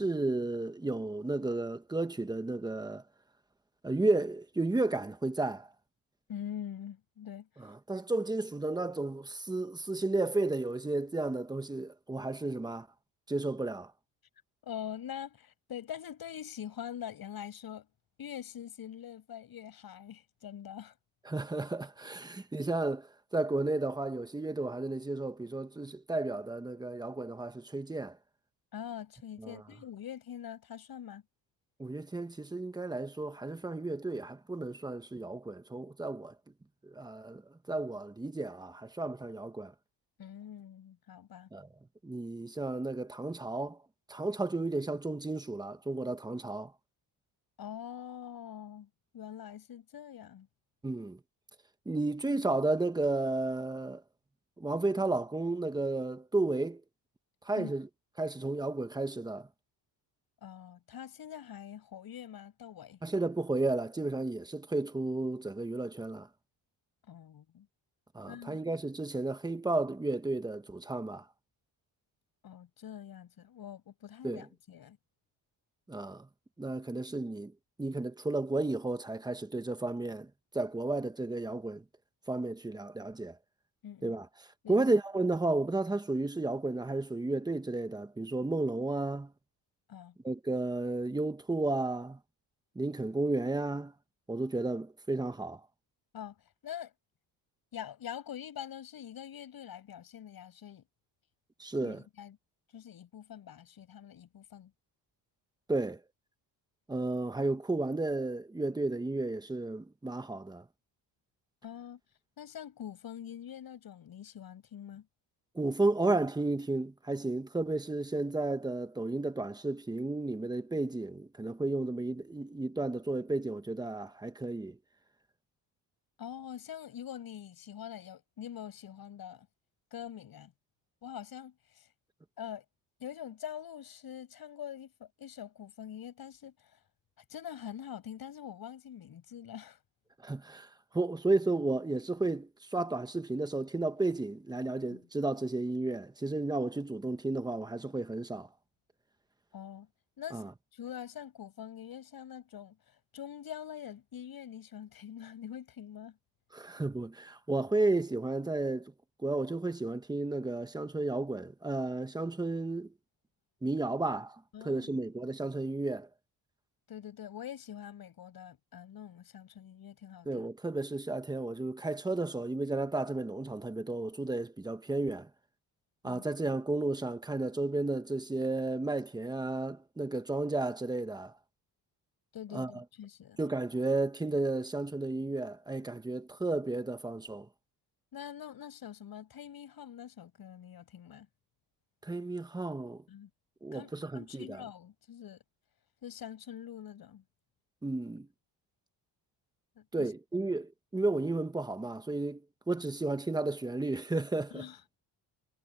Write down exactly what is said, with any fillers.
是有那个歌曲的那个呃乐就乐感会在嗯，对，啊，但是重金属的那种撕撕心裂肺的有一些这样的东西，我还是什么接受不了。哦，那对，但是对于喜欢的人来说，越撕心裂肺越嗨，真的。你像在国内的话，有些乐队我还是能接受，比如说最是代表的那个摇滚的话是崔健啊，崔健，那啊，五月天呢？他算吗？五月天其实应该来说还是算乐队，还不能算是摇滚。从在我呃在我理解啊，还算不上摇滚。嗯，好吧。你像那个唐朝，唐朝就有点像重金属了，中国的唐朝。哦，原来是这样。嗯，你最早的那个王菲她老公那个杜维，他也嗯，是开始从摇滚开始的。哦，他现在还活跃吗？窦唯？他现在不活跃了，基本上也是退出整个娱乐圈了。哦，那啊，他应该是之前的黑豹的乐队的主唱吧？哦这样子，我我不太了对，解。啊，那可能是你，你可能出了国以后才开始对这方面，在国外的这个摇滚方面去了了解，嗯嗯，对吧？国外的摇滚的话，我不知道它属于是摇滚呢，还是属于乐队之类的，比如说梦龙啊，哦那个 U 二 啊，林肯公园呀，我都觉得非常好。哦，那摇摇滚一般都是一个乐队来表现的呀，所以所以应是，该就是一部分吧，所以他们的一部分。对，嗯、还有酷玩的乐队的音乐也是蛮好的。哦，那像古风音乐那种，你喜欢听吗？古风偶尔听一听还行，特别是现在的抖音的短视频里面的背景，可能会用这么一一一段的作为背景，我觉得还可以。哦，像如果你喜欢的有，你有没有喜欢的歌名啊？我好像，呃，有一种赵露思唱过一首一首古风音乐，但是真的很好听，但是我忘记名字了。我所以说我也是会刷短视频的时候听到背景来了解知道这些音乐。其实你让我去主动听的话，我还是会很少哦，那是啊。除了像古风音乐，像那种宗教类的音乐，你喜欢听吗？你会听吗？不，我会喜欢在国外，我就会喜欢听那个乡村摇滚，呃，乡村民谣吧，特别是美国的乡村音乐。对对对，我也喜欢美国的呃那种乡村音乐，挺好对，听。我特别是夏天，我就开车的时候，因为加拿大这边农场特别多，我住的也比较偏远啊，在这样公路上看着周边的这些麦田啊、那个庄稼啊之类的，呃，对对对，确实。就感觉听着乡村的音乐，哎，感觉特别的放松。那那那首什么《Take Me Home》那首歌，你有听吗？Take me home，嗯，Coun 我不是很记 Country 得，Road 就是就是乡村路那种。嗯，嗯你是对，音乐，因为我英文不好嘛，所以我只喜欢听它的旋律。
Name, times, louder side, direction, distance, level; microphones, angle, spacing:
voice 1, 0.0-3.0 3.8-5.7 7.9-12.9 13.3-13.9 21.3-28.2 29.4-29.6 31.8-36.3 36.9-37.4 37.7-39.7 41.5-41.7 42.0-43.8 44.1-46.7 50.8-51.2 51.9-54.0 54.6-56.8 57.4-57.9 58.2-59.5 63.0-66.3 68.1-71.2 74.2-74.4 75.9-76.3 76.6-77.5 77.8-81.8 82.3-83.3 84.0-84.3 84.7-89.3 90.2-92.2 92.7-93.9 94.3-95.6 101.6-102.0 105.7-106.0 106.9-110.6 115.5-124.8 140.2-140.7 140.9-148.5 150.3-150.5 156.5-158.9 159.2-162.9 163.6-164.4 164.6-166.1 170.3-175.3 176.0-181.3 182.5-182.7 183.4-187.5 192.0-193.0 193.6-194.6 197.8-198.3 199.9-202.4 202.7-204.6, right 2 dB, 10° right, 1.2 m, -33 dB
voice 2, 6.3-7.7 14.6-17.9 18.2-20.9 28.7-31.2 40.2-41.5 47.6-48.9 49.1-50.5 57.6-57.7 60.4-63.0 67.1-67.7 68.3-68.6 72.4-75.0 83.8-84.2 84.6-84.8 89.9-90.1 96.1-96.4 96.6-96.9 97.7-100.8 101.8-102.4 102.7-104.7 111.6-112.0 112.4-115.1 126.2-129.5 129.9-130.5 131.0-131.9 132.4-132.6 133.0-136.8 137.3-139.8 144.9-145.0 149.5-149.9 150.2-156.2 164.5-165.0 166.9-170.5 176.0-176.2 182.3-183.4 188.1-191.3 193.1-193.3 193.7-195.4 196.0-197.2 199.8-200.1 204.5-205.0, left 9 dB, 50° left, 7.3 m, -44 dB
cardioid pair, 145°, 45 cm